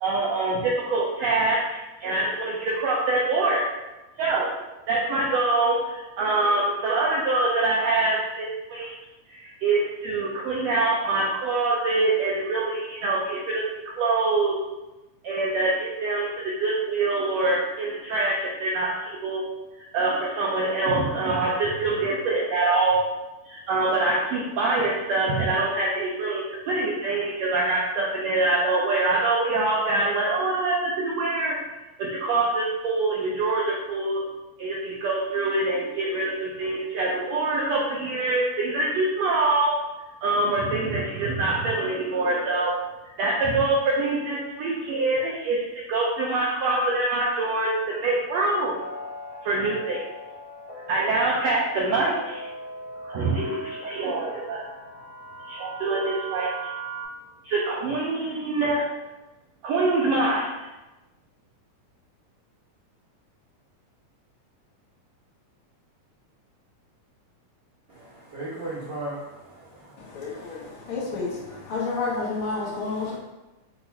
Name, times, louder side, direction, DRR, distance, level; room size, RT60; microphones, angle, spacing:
voice 1, 0.0-3.7 4.2-4.5 4.9-8.9 9.3-14.6 15.2-19.4 19.9-23.0 23.4-31.5 32.0-34.2 34.6-39.7 40.2-42.7 43.2-45.6 45.9-48.7 49.4-50.0 50.9-52.5 53.0-54.6 55.4-56.7 57.4-58.9 59.6-60.7, right 2 dB, 80° right, -4 dB, 1.5 m, -25 dB
sound 1, 48.7-57.0, right 2 dB, 60° left, 1.4 m, -39 dB
voice 2, 67.9-70.0, right 2 dB, 50° right, -11 dB, 1.3 m, -36 dB
voice 3, 70.0-73.2, left 3 dB, 80° left, -5 dB, 1.2 m, -30 dB
6.0 x 2.9 x 2.8 m, 1.0 s
omnidirectional pair, 3.6 m